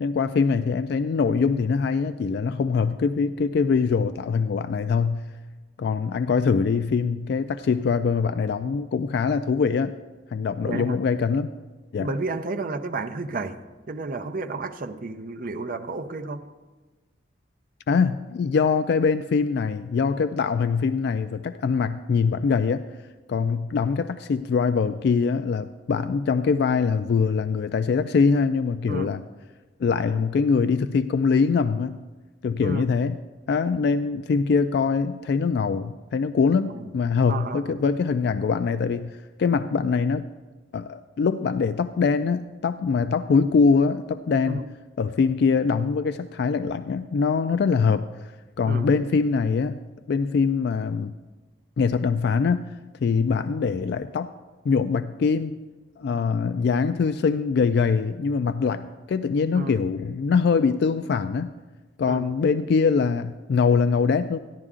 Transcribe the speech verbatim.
Em qua phim này thì em thấy nội dung thì nó hay á, chỉ là nó không hợp cái vi- cái cái visual tạo hình của bạn này thôi. Còn anh coi thử đi, phim cái Taxi Driver mà bạn này đóng cũng khá là thú vị á, hành động nội Vậy dung hả? cũng gay cấn lắm. Dạ. Bởi vì anh thấy rằng là cái bạn hơi gầy, cho nên là không biết là đóng action thì liệu là có ok không? À, do cái bên phim này, do cái tạo hình phim này và cách ăn mặc nhìn bạn gầy á, còn đóng cái taxi driver kia á, là bạn trong cái vai là vừa là người tài xế taxi ha, nhưng mà kiểu là Ừ, lại là một cái người đi thực thi công lý ngầm á, kiểu kiểu như ừ, thế. Á, nên phim kia coi thấy nó ngầu, thấy nó cuốn lắm, mà hợp ờ, với cái với cái hình ảnh của bạn này, tại vì cái mặt bạn này nó ờ, lúc bạn để tóc đen á, tóc mà tóc búi cua á, tóc đen, ừ, ở phim kia đóng với cái sắc thái lạnh lạnh á, nó nó rất là hợp. Còn ừ, bên phim này á, bên phim mà nghệ thuật đàm phán á, thì bạn để lại tóc nhuộm bạch kim, ờ, dáng thư sinh gầy gầy nhưng mà mặt lạnh, cái tự nhiên nó kiểu ừ, nó hơi bị tương phản á. ừ. Còn bên kia là ngầu là ngầu đét luôn.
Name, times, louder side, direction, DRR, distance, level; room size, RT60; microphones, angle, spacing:
voice 1, 0.0-5.2 5.8-9.9 10.3-11.5 11.9-12.1 17.9-22.8 23.3-29.2 29.8-32.0 32.4-33.2 33.5-40.2 40.7-44.6 45.0-48.1 48.6-49.8 50.1-51.1 51.8-52.7 53.0-54.3 54.7-55.6 56.0-61.5 62.0-64.4, left 5 dB, 60° left, 11 dB, 0.3 m, -23 dB
voice 2, 10.7-11.0 12.0-13.6 13.9-16.5 28.9-29.2 32.6-32.9 36.7-36.9 37.3-37.8 44.5-44.7 48.7-49.0 59.5-59.8 62.1-62.3, right 3 dB, 50° right, 6 dB, 0.6 m, -31 dB
14.0 x 11.0 x 3.7 m, 1.3 s
head